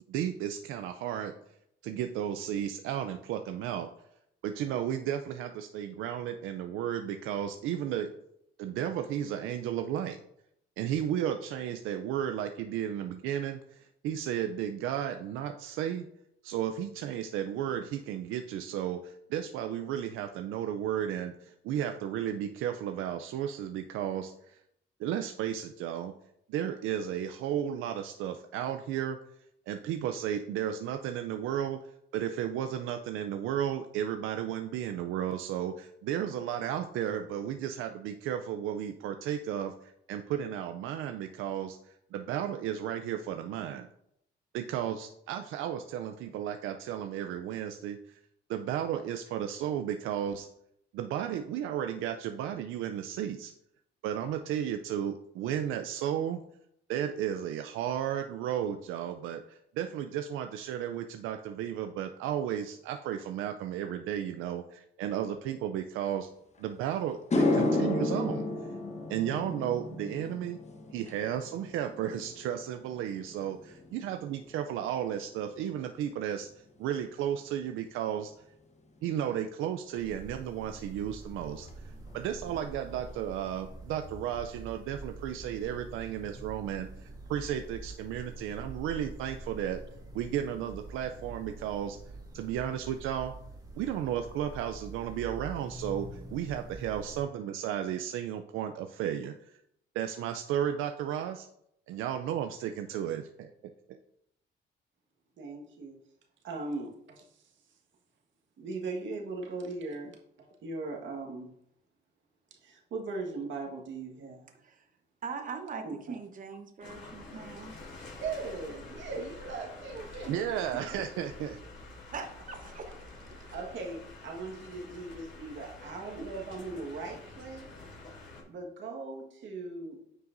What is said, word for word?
deep, it's kind of hard to get those seeds out and pluck them out. But you know, we definitely have to stay grounded in the word, because even the the devil, he's an angel of light, and he will change that word like he did in the beginning. He said, "Did God not say?" So if he changed that word, he can get you. So that's why we really have to know the word, and we have to really be careful of our sources, because let's face it, y'all, there is a whole lot of stuff out here, and people say there's nothing in the world. But if it wasn't nothing in the world, everybody wouldn't be in the world. So there's a lot out there, but we just have to be careful what we partake of and put in our mind, because the battle is right here for the mind. Because I, I was telling people, like I tell them every Wednesday, the battle is for the soul, because the body, we already got your body, you in the seats. But I'm going to tell you, to win that soul, that is a hard road, y'all. But definitely just wanted to share that with you, Doctor Viva. But always, I pray for Malcolm every day, you know, and other people, because the battle, it continues on. And y'all know the enemy, he has some helpers, trust and believe. So you have to be careful of all that stuff, even the people that's really close to you, because he know they close to you, and them the ones he used the most. But that's all I got, Doctor Uh, Doctor Roz. You know, definitely appreciate everything in this room, and appreciate this community. And I'm really thankful that we get another platform, because to be honest with y'all, we don't know if Clubhouse is going to be around. So we have to have something besides a single point of failure. That's my story, Doctor Roz, and y'all know I'm sticking to it. Thank you. Um, Viva, are you able to go to your your um what version Bible do you have? I, I like the Okay. King James version, ma'am. Yeah, yeah, you love King Yeah. James. Okay, I want you to do this, Viva. I don't know if I'm in the right place, but go to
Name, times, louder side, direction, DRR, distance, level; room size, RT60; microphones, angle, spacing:
voice 1, 0.1-1.3 1.8-3.9 4.4-8.1 8.6-10.2 10.8-16.0 16.4-24.6 25.0-26.1 26.5-29.2 29.7-43.9 44.5-48.2 48.5-50.5 50.9-53.5 54.0-56.4 56.9-66.3 66.6-68.7 69.1-70.6 70.9-78.3 79.0-89.8 90.1-92.0 92.3-93.3 93.8-99.6 99.9-101.5 101.9-103.5 120.3-121.6, right 10 dB, 90° right, 7 dB, 0.4 m, -34 dB
sound 1, 66.6-66.7 67.1-75.6 75.9-76.3 79.9-80.0 81.7-81.8 82.1-82.2 82.5-83.0, left 2 dB, 35° left, 1.1 m, -33 dB
sound 2, 79.9-97.2, right 2 dB, 20° right, 1.7 m, -46 dB
voice 2, 105.4-105.9 106.4-107.4 108.6-111.5 112.5-114.5 115.8-115.9 118.2-120.4 120.9-121.0 123.5-127.7 128.5-130.0, right 3 dB, 70° right, 1 dB, 1.5 m, -39 dB
voice 3, 115.2-117.8 122.1-123.6, right 5 dB, 40° right, 6 dB, 1.0 m, -42 dB
sound 3, 116.8-128.4, left 2 dB, 65° left, 2.9 m, -48 dB
9.4 x 5.6 x 2.6 m, 0.74 s
cardioid pair, 90°, 20 cm